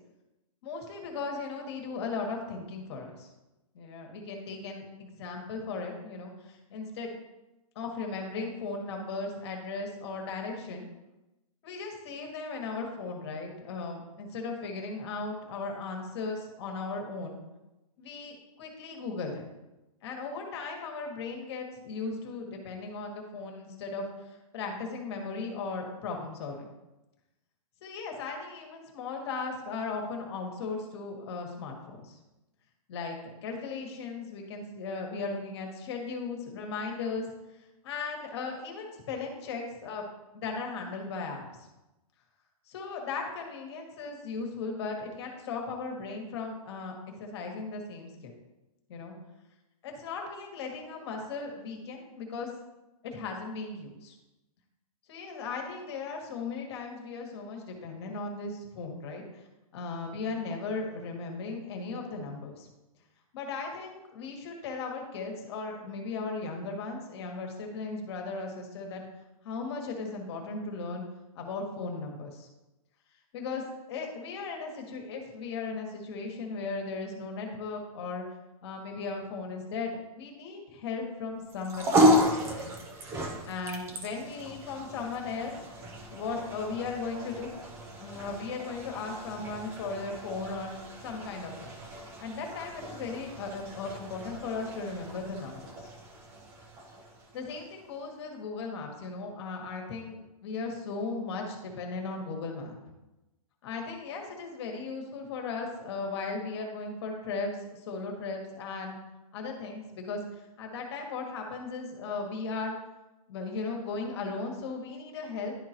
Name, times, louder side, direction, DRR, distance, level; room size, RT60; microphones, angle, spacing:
voice 1, 0.6-3.3 3.7-7.1 7.7-10.9 11.6-17.4 18.0-19.5 20.0-26.7 27.8-32.2 32.9-37.3 37.8-40.0 40.3-41.4 42.7-48.3 48.9-49.1 49.8-52.5 53.0-54.1 55.1-59.4 59.7-62.7 63.3-69.1 69.4-71.0 71.3-72.5 73.3-73.6 73.9-78.2 78.6-82.7 83.5-85.5 86.1-87.5 88.0-90.7 91.0-91.7 92.2-95.9 97.3-102.8 103.6-109.0 109.3-112.8 113.3-115.5, left 4 dB, 45° left, 1 dB, 1.5 m, -37 dB
sound 1, 81.5-98.0, equal, 15° right, 0.6 m, -33 dB
11.0 x 3.8 x 3.0 m, 1.0 s
hypercardioid pair, 160°, 19 cm